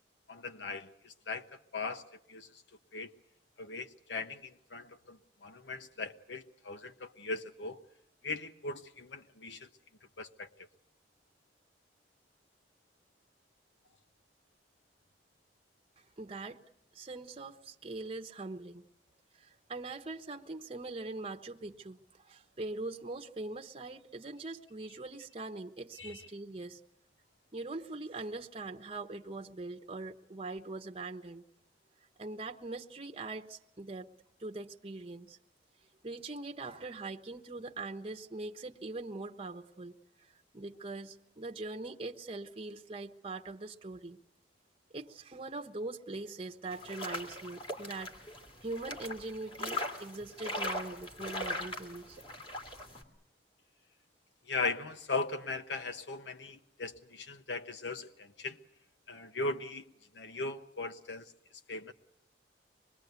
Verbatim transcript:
on the Nile. It's like the past refuses to fade away. Standing in front of the monuments like built thousands of years ago really puts human ambitions into perspective. That sense of scale is humbling. And I felt something similar in Machu Picchu. Peru's most famous site isn't just visually stunning, it's mysterious. You don't fully understand how it was built or why it was abandoned. And that mystery adds depth to the experience. Reaching it after hiking through the Andes makes it even more powerful because the journey itself feels like part of the story. It's one of those places that reminds you that human ingenuity existed long before modern tools. Yeah, you know, South America has so many destinations that deserves attention. Uh, Rio de Janeiro, for instance, is famous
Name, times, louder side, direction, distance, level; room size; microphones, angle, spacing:
voice 1, 0.3-1.5 1.7-2.5 2.9-3.1 3.6-7.8 8.2-9.7 10.2-10.5 26.0-26.2 54.5-58.6 59.1-59.8 60.1-61.3 61.7-61.9, left 3 dB, 85° left, 1.2 m, -39 dB
voice 2, 16.2-16.6 16.9-18.9 19.4-26.8 27.5-31.4 32.2-34.1 34.4-35.4 36.0-40.0 40.3-44.2 44.9-48.1 48.6-52.2, right 2 dB, 30° right, 1.0 m, -42 dB
sound 1, 46.7-53.0, left 1 dB, 30° left, 2.8 m, -40 dB
24.5 x 21.5 x 8.2 m
head